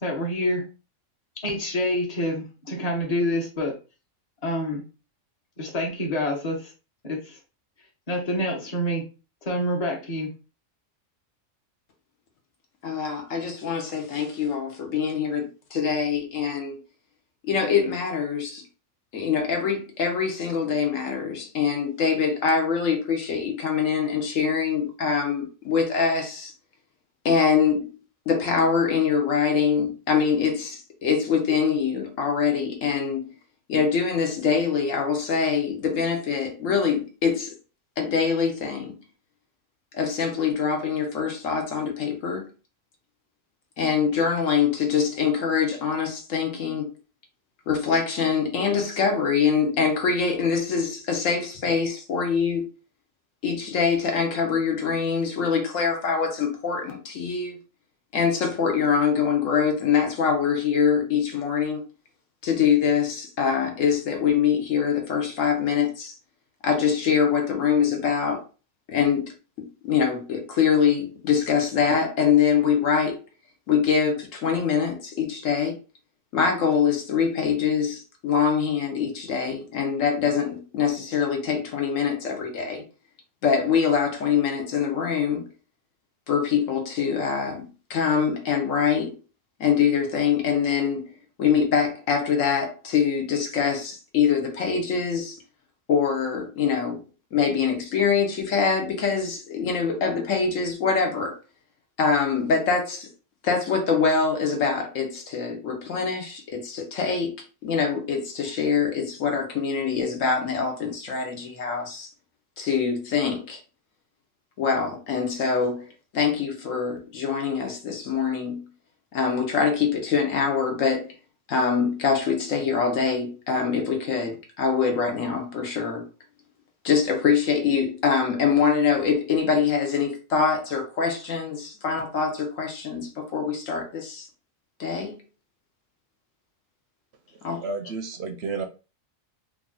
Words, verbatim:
that were here each day to, to kind of do this, but um, just thank you guys. That's, it's nothing else for me. Summer, back to you. Uh, I just want to say thank you all for being here today. And, you know, it matters. You know, every every single day matters. And David, I really appreciate you coming in and sharing um, with us, and the power in your writing. I mean, it's it's within you already. And, you know, doing this daily, I will say the benefit, really, it's a daily thing of simply dropping your first thoughts onto paper and journaling to just encourage honest thinking, reflection, and discovery, and, and create, and this is a safe space for you each day to uncover your dreams, really clarify what's important to you, and support your ongoing growth. And that's why we're here each morning to do this, uh, is that we meet here the first five minutes. I just share what the room is about and, you know, clearly discuss that. And then we write, we give twenty minutes each day. My goal is three pages longhand each day, and that doesn't necessarily take twenty minutes every day, but we allow twenty minutes in the room for people to uh, come and write and do their thing. And then we meet back after that to discuss either the pages or, you know, maybe an experience you've had because, you know, of the pages, whatever. Um, but that's, that's what the well is about. It's to replenish, it's to take, you know, it's to share. It's what our community is about in the Elephant Strategy House, to think well. And so thank you for joining us this morning. Um, we try to keep it to an hour, but um, gosh, we'd stay here all day um, if we could. I would right now for sure. Just appreciate you um, and want to know if anybody has any thoughts or questions, final thoughts or questions before we start this day. Oh. Uh, just again,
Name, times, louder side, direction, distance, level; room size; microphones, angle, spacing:
voice 1, 0.0-0.7 1.4-3.7 4.4-4.8 5.6-6.7 7.0-7.4 8.1-9.0 9.5-10.3, left 1 dB, 30° left, 0.9 m, -27 dB
voice 2, 12.8-16.8 17.4-18.6 19.1-26.5 27.2-27.9 28.3-33.3 33.7-37.5 38.0-39.0 39.9-42.5 43.8-47.0 47.7-52.6 53.4-57.6 58.1-61.8 62.4-66.1 66.6-68.4 68.9-73.2 73.7-75.8 76.3-82.8 83.4-85.5 86.3-89.2 89.6-91.1 91.4-95.4 95.9-97.0 97.3-101.4 102.0-103.1 103.4-112.1 112.6-113.6 114.6-115.9 116.1-118.7 119.1-121.1 121.5-126.0 126.8-134.3 134.8-135.2 137.4-137.7, left 6 dB, 75° left, 1.1 m, -24 dB
voice 3, 137.6-138.6, right 4 dB, 65° right, 0.7 m, -31 dB
3.1 x 2.4 x 3.8 m
omnidirectional pair, 1.4 m